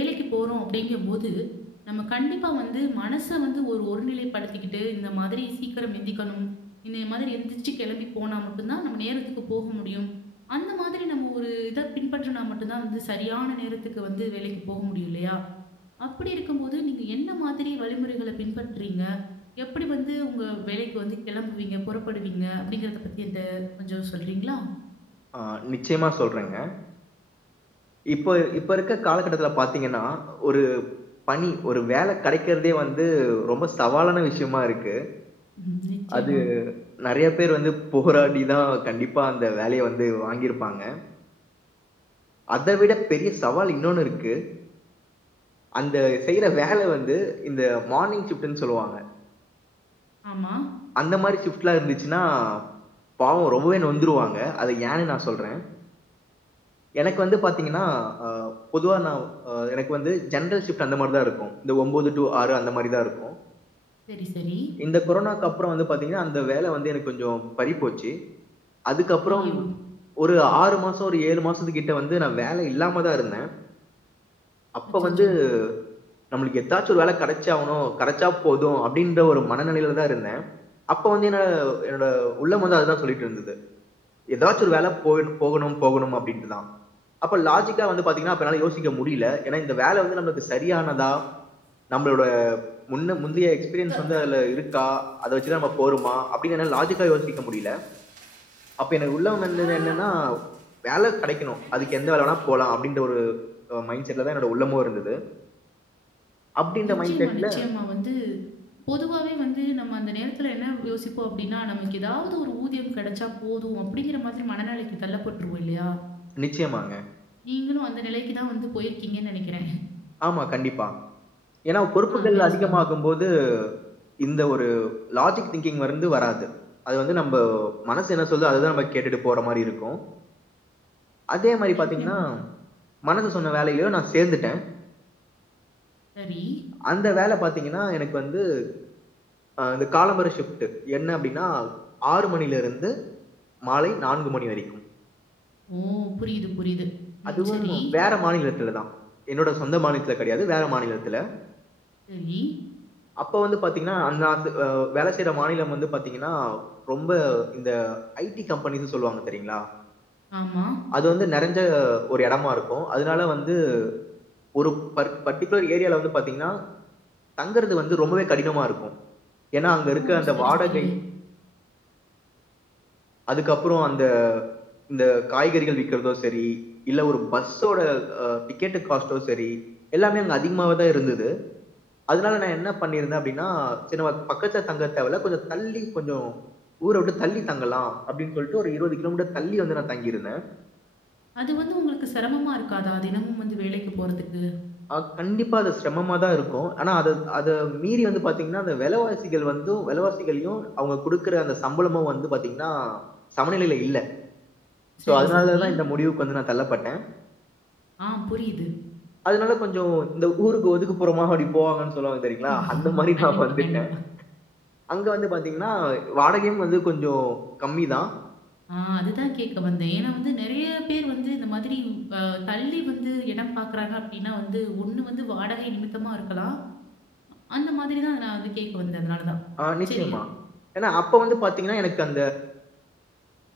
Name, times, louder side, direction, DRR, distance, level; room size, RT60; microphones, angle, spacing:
voice 1, 0.0-1.5 1.9-6.5 6.8-10.1 10.5-15.4 16.0-19.2 19.6-24.7 35.6-36.5 50.2-50.7 64.1-64.7 69.3-69.7 75.2-75.3 106.8-108.4 108.9-116.0 117.4-119.8 122.1-122.8 131.7-132.2 136.2-136.6 145.7-146.9 147.2-147.9 152.1-152.5 160.3-160.8 170.0-170.9 191.3-194.5 205.1-205.8 208.0-208.7 212.5-214.0 218.7-226.6 227.5-229.3 229.9-230.2, left 1 dB, 70° left, 7 dB, 1.1 m, -28 dB
voice 2, 25.3-26.8 28.1-30.8 31.3-35.1 36.1-36.7 37.0-41.0 42.5-44.4 45.7-49.0 51.0-52.6 53.2-55.6 56.9-63.4 64.8-68.2 68.8-69.6 70.2-73.5 74.7-75.7 76.3-80.4 80.9-83.5 84.3-86.6 87.2-91.2 91.9-92.6 92.9-97.8 98.8-100.4 100.8-103.4 103.7-105.2 106.5-107.6 116.4-117.0 120.2-120.9 121.6-123.7 124.2-126.5 126.9-130.0 131.3-132.4 133.0-134.6 136.8-138.7 139.6-141.7 142.0-143.0 143.6-144.6 147.3-148.9 149.3-151.3 153.2-156.6 156.9-159.7 160.9-163.9 164.5-166.6 167.4-168.9 169.5-170.9 173.3-174.4 174.9-176.6 176.9-179.6 179.9-181.4 182.1-186.3 186.8-190.4 194.9-203.0 203.4-204.1 205.0-207.0 209.2-213.9 214.9-218.1 229.6-230.3 230.7-232.3, left 1 dB, 10° left, 7 dB, 0.5 m, -23 dB
sound 1, 90.4-90.5 91.1-91.4 93.1-93.3 93.6-93.7 93.9-102.7, right 3 dB, 45° right, 1.7 m, -39 dB
9.3 x 4.8 x 7.4 m, 0.87 s
head